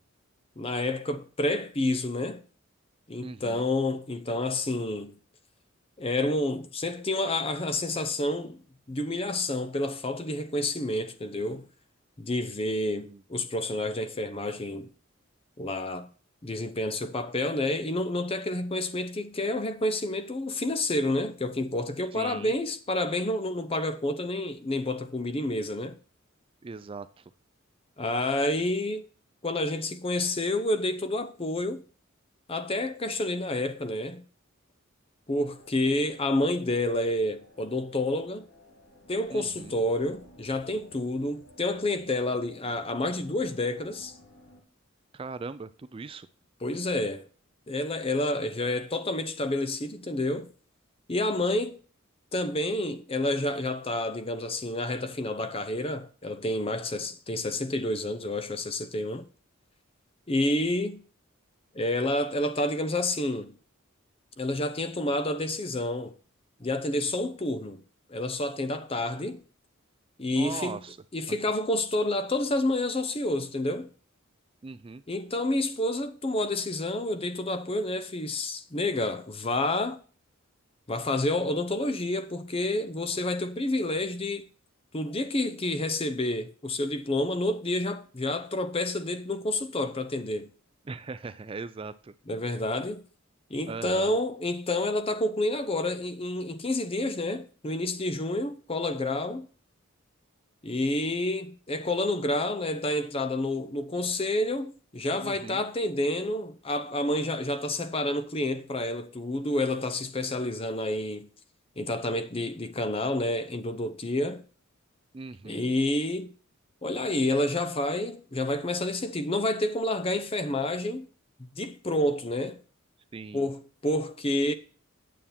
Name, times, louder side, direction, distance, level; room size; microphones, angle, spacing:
voice 1, 0.6-2.4 3.1-5.1 6.0-8.6 8.9-11.7 12.2-14.9 15.6-16.1 16.4-26.0 28.0-29.1 29.4-31.8 32.5-34.2 35.3-38.5 39.1-44.1 46.6-47.3 47.7-50.5 51.1-51.8 52.3-59.2 60.3-61.0 61.7-63.5 64.4-66.1 66.6-67.8 68.1-69.4 70.2-70.8 71.1-73.9 75.1-80.0 80.9-84.5 84.9-90.5 92.3-93.0 93.5-99.5 100.6-111.3 111.8-114.4 115.4-116.3 116.8-121.1 121.4-122.6 123.3-124.5, left 1 dB, 25° left, 0.8 m, -29 dB
voice 2, 3.2-3.6 12.7-13.2 22.1-22.5 26.6-27.2 39.3-39.7 45.1-46.3 70.3-71.0 74.6-75.0 90.9-92.1 93.7-94.1 105.2-105.6 115.1-115.7 123.1-123.5, right 4 dB, 25° right, 0.4 m, -40 dB
sound 1, 35.4-44.6, left 1 dB, 80° left, 2.7 m, -54 dB
9.2 x 7.2 x 4.3 m
head